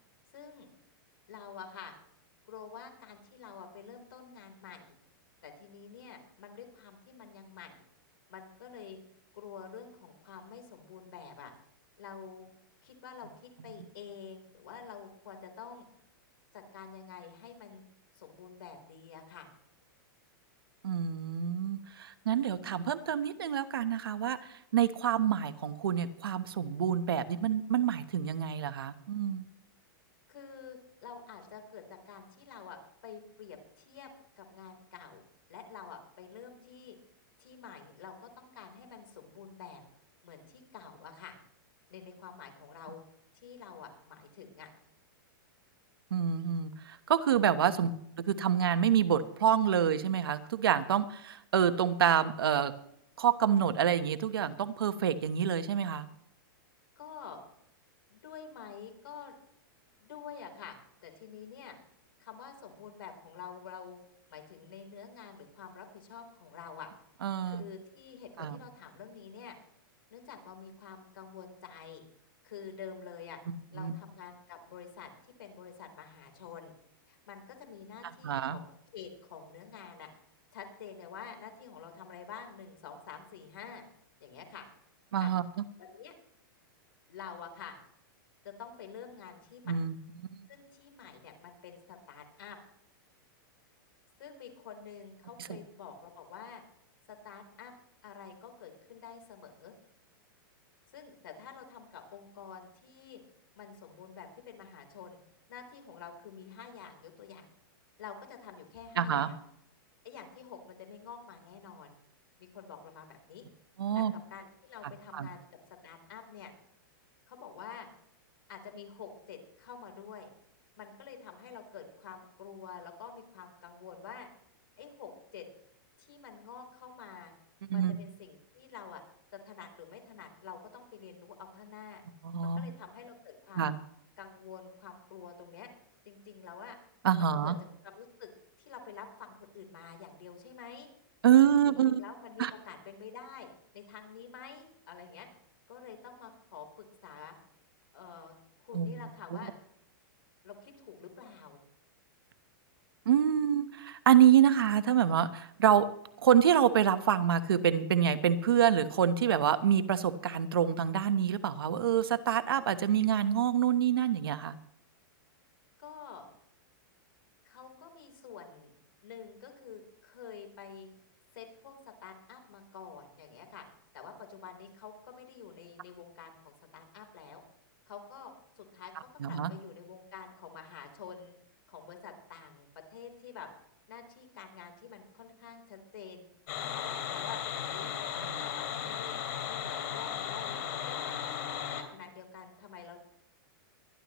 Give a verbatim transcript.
ซึ่งเราอะค่ะกลัวว่าการที่เราอะไปเริ่มต้นงานใหม่แต่ทีนี้เนี่ยมันด้วยความที่มันยังใหม่มันก็เลยกลัวเรื่องของความไม่สมบูรณ์แบบอะเราคิดว่าเราคิดไปเองหรือว่าเราควรจะต้องจัดการยังไงให้มันสมบูรณ์แบบดีอะค่ะอืมงั้นเดี๋ยวถามเพิ่มเติมนิดหนึ่งแล้วกันนะคะว่าในความหมายของคุณเนี่ยความสมบูรณ์แบบนี้มันมันหมายถึงยังไงเหรอคะอืมคือเราอาจจะเกิดจากการที่เราอะไปเปรียบเทียบกับงานเก่าและเราอะไปเริ่มที่ที่ใหม่เราก็ต้องการให้มันสมบูรณ์แบบเหมือนที่เก่าอะค่ะในในความหมายของเราที่เราอะหมายถึงอะอืมอืมก็คือแบบว่าสมคือทำงานไม่มีบกพร่องเลยใช่ไหมคะทุกอย่างต้องเอ่อตรงตามเอ่อข้อกำหนดอะไรอย่างงี้ทุกอย่างต้องเพอร์เฟกต์อย่างงี้เลยใช่ไหมคะก็ด้วยไหมก็ด้วยอะค่ะแต่ทีนี้เนี่ยคำว่าสมบูรณ์แบบของเราเราหมายถึงในเนื้องานหรือความรับผิดชอบของเราอะเออคือที่เหตุผลที่เราค่ะถามเรื่องนี้เนี่ยเนื่องจากเรามีความกังวลใจคือเดิมเลยอะอืเรามทำงานกับบริษัทที่เป็นบริษัทมหาชนมันก็จะมีหน้าที่อะฮะของเขตของเนื้องานอะชัดเจนเลยว่าหน้าที่ของเราทำอะไรบ้างหนึ่งสองสามสี่ห้าอย่างเงี้ยค่ะอะอ่ะฮะวันเนี้ยเราอะค่ะจะต้องไปเริ่มงานที่ใหอืม่มซึ่งที่ใหม่เนี่ยมันเป็นสตาร์ทอัพ ซึ่งมีคนหนึ่งเขาเคยบอกเราบอกว่าสตาร์ทอัพอะไรก็เกิดขึ้นได้เสมอซึ่งแต่ถ้าเราทำกับองค์กรที่มันสมบูรณ์แบบที่เป็นมหาชนหน้าที่ของเราคือมีห้าอย่างยกตัวอย่างเราก็จะทำอยู่แค่อะฮะห้าอย่างไอ้อย่างที่หกมันจะไม่งอกมาแน่นอนมีคนบอกเรามาแบบนี้อ๋อแต่กับการที่เราไปค่ะทำงานกับสตาร์ทอัพเนี่ยเขาบอกว่าอาจจะมีหกเจ็ดเข้ามาด้วยมันก็เลยทำให้เราเกิดความกลัวแล้วก็มีความกังวลว่าไอ้หกเจ็ดที่มันงอกเข้ามาๆอืมันจะเป็นมสิ่งที่เราอ่ะจะถนัดหรือไม่ถนัดเราก็ต้องไปเรียนรู้เอาข้างหน้าอ๋อมันก็เลยทำให้เราเกิดความค่ะกังวลความกลัวตรงเนี้ยจริงๆแล้วอะอะฮะมันเกิดจากความรู้สึกที่เราไปรับฟังคนอื่นมาอย่างเดียวใช่ไหมเอหรือจริงๆแล้วอมันมีโอกาสเป็นไปได้ในทางนี้ไหมอะไรเงี้ยก็เลยต้องมาขอปรึกษาเอ่อๆคุณนี่แหละค่ะโอ้ว่าเราคิดถูกหรือเปล่าอืมอันนี้นะคะถ้าแบบว่าเราคนที่เราไปรับฟังมาคือเป็นเป็นไงเป็นเพื่อนหรือคนที่แบบว่ามีประสบการณ์ตรงทางด้านนี้หรือเปล่าคะว่าเออสตาร์ตอัปอาจจะมีงานงอกนู่นนี่นั่นอย่างเงี้ยค่ะก็เขาก็มีส่วนหนึ่งก็คือเคยไปเซตพวกสตาร์ทอัพมาก่อนอย่างเงี้ยค่ะแต่ว่าปัจจุบันนี้เขาก็ไม่ได้อยู่ในในวงการของสตาร์ทอัพแล้วเขาก็สุดท้ายเขาก็กลับอะฮะไปอยู่ในวงการของมหาชนของบริษัทต่างประเทศที่แบบหน้าที่การงานที่มันค่อนข้างชัดเจนแล้วแบบเหมือนเราอะไม่ได้ไม่ได้งอกไม่ได้อะไรอย่างเงี้ยแต่ขณะเดียวกันทำไมเรา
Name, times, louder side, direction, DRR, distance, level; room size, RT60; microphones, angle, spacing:
voice 1, 0.3-0.7 1.3-1.9 2.5-5.0 5.4-7.8 8.3-9.0 9.3-11.5 12.0-12.5 12.8-15.9 16.5-17.8 18.1-19.5 30.3-32.8 33.0-34.1 34.4-36.9 37.4-39.8 40.2-41.4 41.9-43.0 43.4-44.7 47.7-48.1 57.0-57.4 58.1-59.3 60.0-60.8 61.0-61.8 62.2-64.0 64.3-66.9 67.5-69.6 70.1-72.0 72.4-73.4 73.7-75.1 75.4-76.7 77.1-78.6 78.9-80.1 80.5-83.9 84.2-84.7 85.2-85.3 85.8-86.1 87.1-87.8 88.4-89.8 90.5-92.6 94.2-96.6 97.1-97.7 98.0-99.7 100.9-103.2 103.5-105.2 105.5-107.5 108.0-109.4 110.0-112.0 112.4-113.5 113.9-114.0 114.3-116.5 117.3-117.9 118.5-120.3 120.8-124.3 124.8-125.5 126.0-127.3 127.7-129.0 129.3-132.0 132.4-133.7 134.2-135.7 136.1-136.8 137.2-137.5 137.8-138.3 138.6-140.9 141.4-145.3 145.7-147.4 147.9-148.4 148.6-149.5 150.4-151.6 165.8-166.3 167.4-168.7 169.0-170.9 171.3-173.6 173.9-177.4 177.9-181.4 181.7-183.5 183.9-186.3 186.6-187.4 187.7-191.3 191.8-193.0, left 7 dB, 75° left, 5 dB, 3.9 m, -48 dB
voice 2, 20.8-24.4 24.7-29.5 46.1-47.9 48.2-52.7 53.2-56.1 67.2-67.6 68.4-68.6 73.5-74.0 78.2-78.6 85.1-85.4 89.7-90.4 109.0-109.3 113.8-114.1 115.1-115.3 127.7-128.0 132.2-132.7 133.6-133.7 137.0-137.5 141.2-142.0 142.4-142.5 148.7-149.0 153.0-155.9 156.2-164.5 179.2-179.5, right 9 dB, 85° right, 11 dB, 1.1 m, -27 dB
sound 1, 186.5-191.8, left 9 dB, 55° left, 3.2 m, -36 dB
23.0 x 11.0 x 3.1 m, 0.71 s
hypercardioid pair, 140°, 12 cm